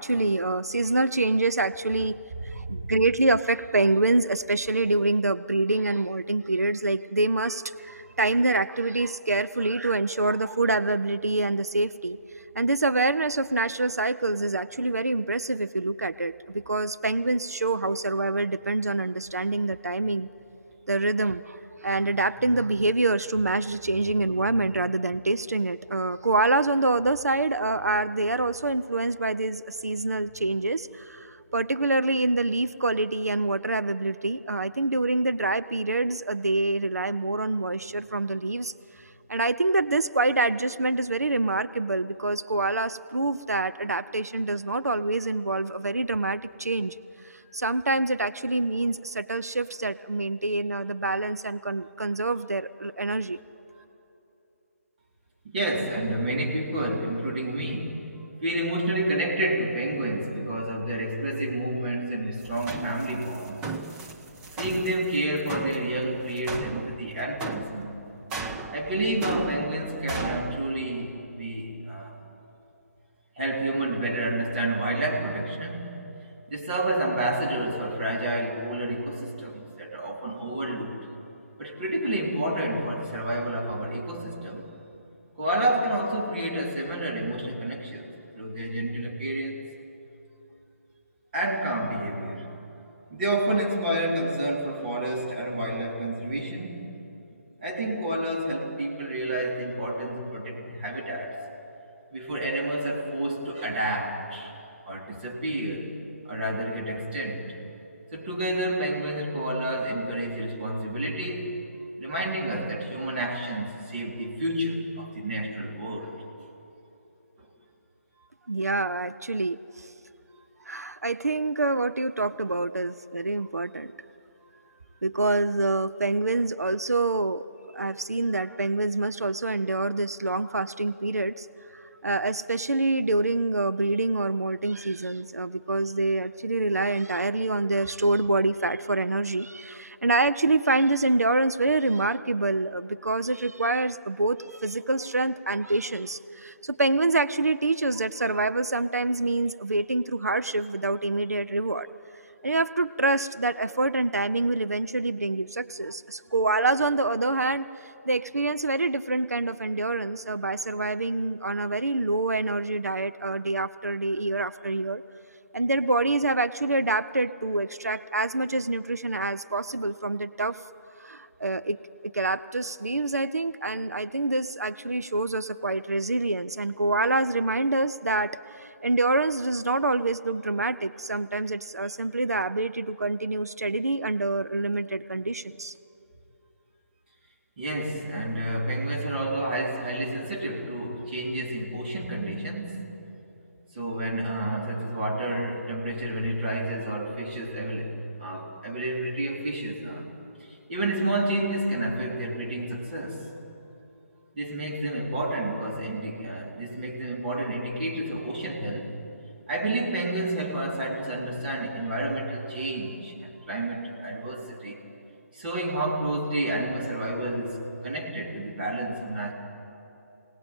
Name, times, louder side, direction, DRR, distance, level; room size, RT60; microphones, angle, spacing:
voice 1, 0.0-2.2 2.4-12.2 12.5-20.3 20.9-38.7 39.3-53.4 118.5-119.9 120.7-123.9 125.0-127.5 127.7-131.5 131.7-151.9 152.4-165.0 165.5-170.6 171.0-171.8 172.0-185.7, right 2 dB, 75° right, 12 dB, 0.7 m, -26 dB
voice 2, 2.5-2.9 55.5-58.1 58.4-63.6 64.5-68.0 68.7-72.2 73.3-76.0 76.5-81.0 81.6-84.7 85.4-88.1 88.3-89.6 91.3-92.5 93.1-96.9 97.6-101.4 102.1-104.5 104.9-106.0 106.2-107.6 108.1-111.6 112.0-116.2 187.6-192.9 193.7-200.1 200.5-203.3 204.3-209.0 209.5-214.8 215.3-219.3, right 1 dB, 40° right, -2 dB, 4.0 m, -29 dB
sound 1, 62.4-70.6, right 3 dB, 10° right, 1.0 m, -36 dB
27.0 x 18.5 x 9.1 m, 2.9 s
figure-of-eight pair, 145°, 9 cm